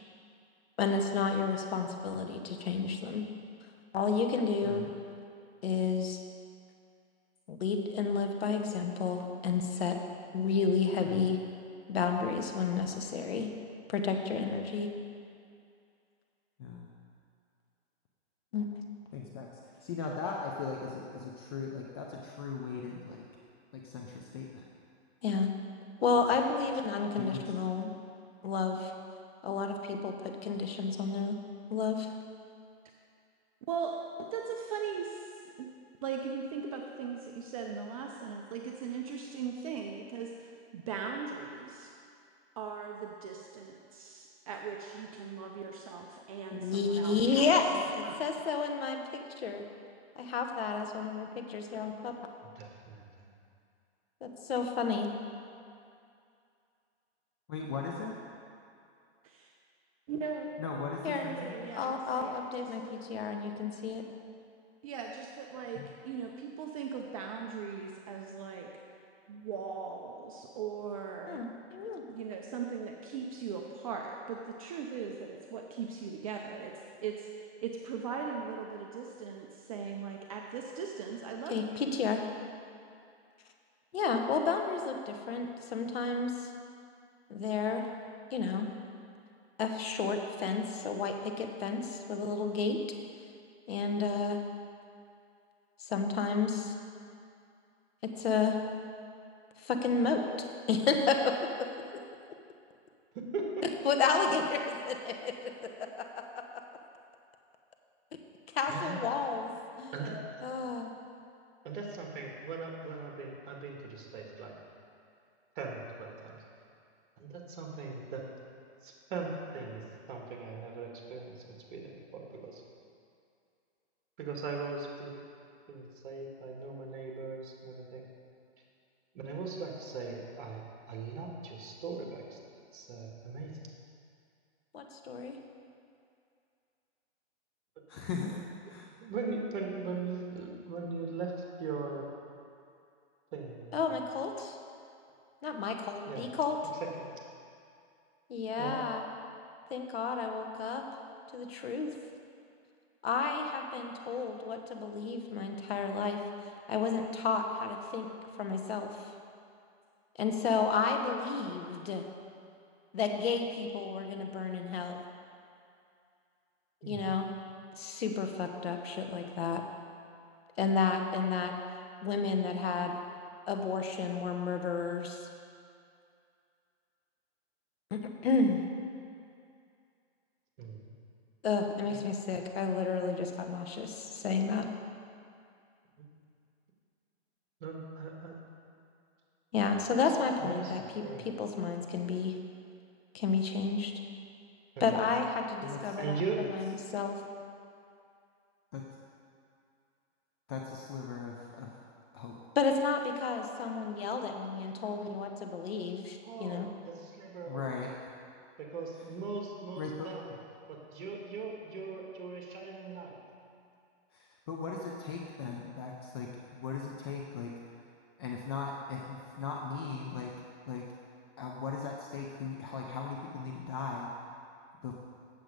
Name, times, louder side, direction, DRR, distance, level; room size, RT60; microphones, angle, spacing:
voice 1, 0.8-3.2 3.9-4.8 5.6-6.2 7.5-10.0 10.3-11.4 11.9-13.5 13.9-14.9 18.5-18.8 25.2-25.5 26.0-27.9 28.4-28.9 29.4-31.4 31.7-32.1 46.5-47.7 47.9-49.6 50.2-52.2 54.2-55.1 61.0-61.3 61.7-62.8 63.1-64.0 71.3-72.0 81.5-82.3 83.9-86.5 87.3-87.9 88.3-88.7 89.6-92.8 93.7-94.4 95.8-96.7 98.0-98.6 99.6-100.2 100.7-101.7 103.8-105.9 108.5-109.9 110.4-110.9 134.7-135.4 143.7-144.6 145.4-146.6 148.3-149.0 149.7-150.8 151.3-151.9 153.0-156.2 156.7-158.1 158.4-159.1 160.2-162.1 162.9-165.0 166.9-167.3 167.8-169.6 170.6-171.5 172.0-173.0 173.5-175.2 177.9-178.7 181.4-184.7 189.5-192.3 193.1-193.9 194.8-196.2 196.5-197.2 202.6-206.7, left 5 dB, 60° left, 4 dB, 1.1 m, -31 dB
voice 2, 19.1-19.5 19.8-23.2 23.7-24.6 27.2-27.4 57.5-58.2 60.6-61.6 65.8-65.9 137.9-138.4 138.7-138.9 195.6-195.8 198.7-198.8 200.5-201.8 202.1-202.3 207.5-207.9 209.8-210.1 214.1-217.5 218.2-220.3 220.7-220.8 221.4-224.1 224.8-224.9, left 5 dB, 25° left, 0 dB, 0.4 m, -38 dB
voice 3, 34.3-35.7 36.0-41.9 42.6-47.5 48.0-48.2 59.2-59.5 60.1-60.6 61.1-63.0 64.8-68.7 69.3-71.4 72.1-81.8, right 6 dB, 30° right, 2 dB, 0.5 m, -39 dB
voice 4, 52.6-53.3 103.1-103.5 103.8-103.9 104.3-104.4 108.7-109.0 109.9-110.2 111.6-114.5 115.6-116.4 117.2-118.2 118.8-122.6 124.2-125.1 125.7-128.1 129.1-130.6 130.9-132.4 132.7-133.5 138.3-138.4 139.0-141.3 141.6-142.1 143.3-144.0 146.1-146.3 146.8-147.1 148.6-148.8 166.8-167.1 180.6-180.9 181.8-182.0 186.0-186.1 187.6-188.3 190.4-190.7 191.0-191.3 194.8-194.9 196.0-196.4 206.2-207.7 208.6-210.3 210.7-213.2, right 4 dB, 50° right, 0 dB, 1.8 m, -40 dB
8.0 x 7.5 x 5.0 m, 2.4 s
hypercardioid pair, 140°, 34 cm